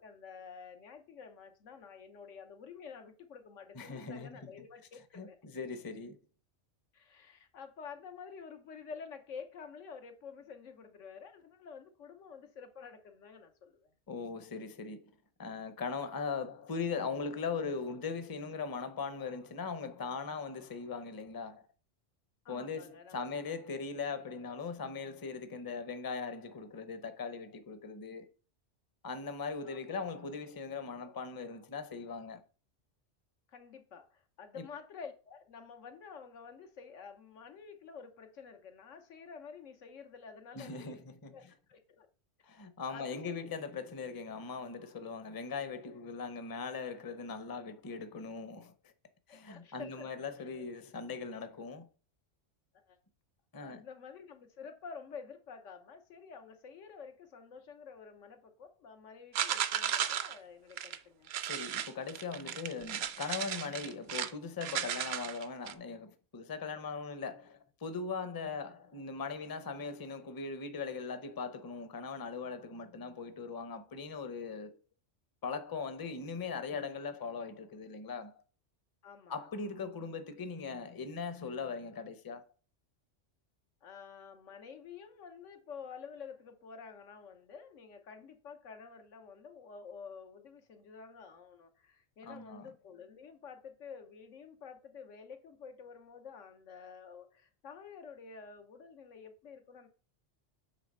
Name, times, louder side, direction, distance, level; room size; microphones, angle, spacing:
voice 1, 0.0-5.4 6.9-13.9 22.4-23.3 29.6-30.0 33.5-41.0 41.3-42.1 42.9-43.5 49.3-50.1 52.9-53.0 53.5-61.3 79.0-79.5 83.8-99.9, left 6 dB, 85° left, 1.3 m, -50 dB
voice 2, 3.8-4.5 5.2-6.2 14.1-15.0 15.4-21.6 22.5-28.3 29.0-32.4 34.5-34.6 40.5-41.4 42.4-48.9 49.3-51.9 53.5-53.8 61.4-74.7 75.4-78.3 79.3-82.4 92.2-92.7, left 5 dB, 25° left, 0.5 m, -40 dB
sound 1, 59.3-60.4 60.7-61.0 61.3-64.3 64.6-65.7, right 9 dB, 65° right, 0.8 m, -35 dB
8.3 x 3.2 x 5.4 m
omnidirectional pair, 1.3 m